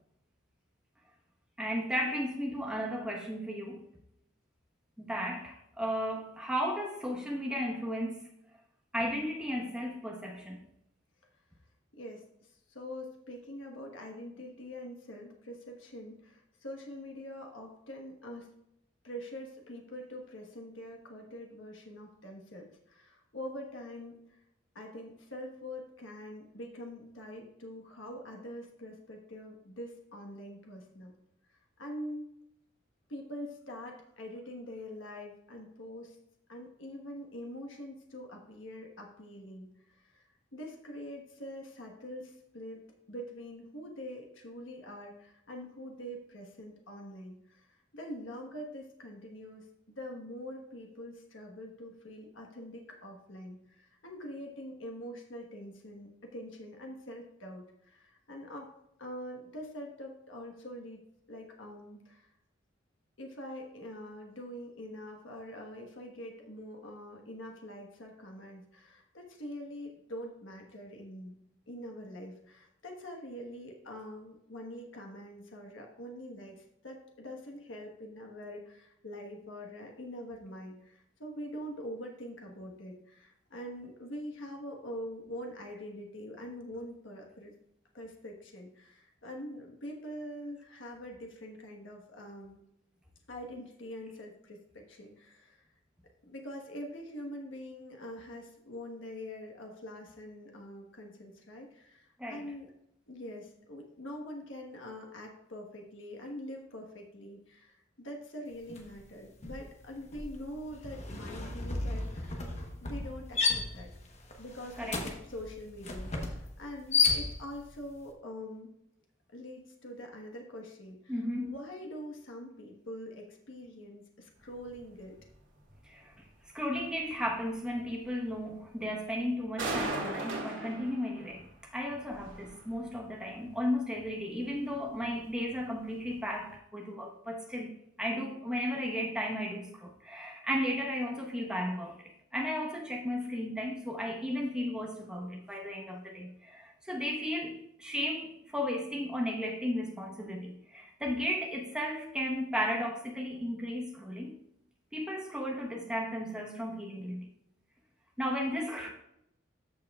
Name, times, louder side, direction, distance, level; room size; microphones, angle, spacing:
voice 1, 1.6-3.8 5.0-8.3 8.9-10.6 102.2-102.4 114.8-115.0 121.1-121.5 125.9-126.3 126.5-131.5 131.7-137.7 138.0-142.0 142.3-154.3 154.9-157.3 158.2-158.9, equal, 5° right, 1.1 m, -34 dB
voice 2, 11.9-18.5 19.0-24.2 24.7-31.1 31.8-32.3 33.1-36.2 36.5-42.8 43.1-49.7 50.0-58.7 59.0-61.0 61.3-62.3 63.2-71.4 71.7-87.5 87.9-92.6 93.3-95.7 96.2-102.7 103.1-112.4 112.8-113.9 114.4-118.7 119.3-125.2, equal, 75° left, 1.3 m, -44 dB
Classroom Deskchair Walk up Slide and Sit, 108.7-109.0 109.3-117.7, left 4 dB, 35° left, 1.0 m, -33 dB
sound 1, 124.6-124.8 125.2-125.4 125.7-125.8 126.2-126.3 126.7-126.8 127.1-127.3 127.7-128.3 128.8-129.0 129.3-129.4 129.6-131.5 131.9-133.1 133.4-133.6 133.9-134.1 134.5-135.1 135.5-135.7 136.0-136.2 136.5-136.6, right 2 dB, 70° right, 2.4 m, -39 dB
13.5 x 5.7 x 2.4 m
head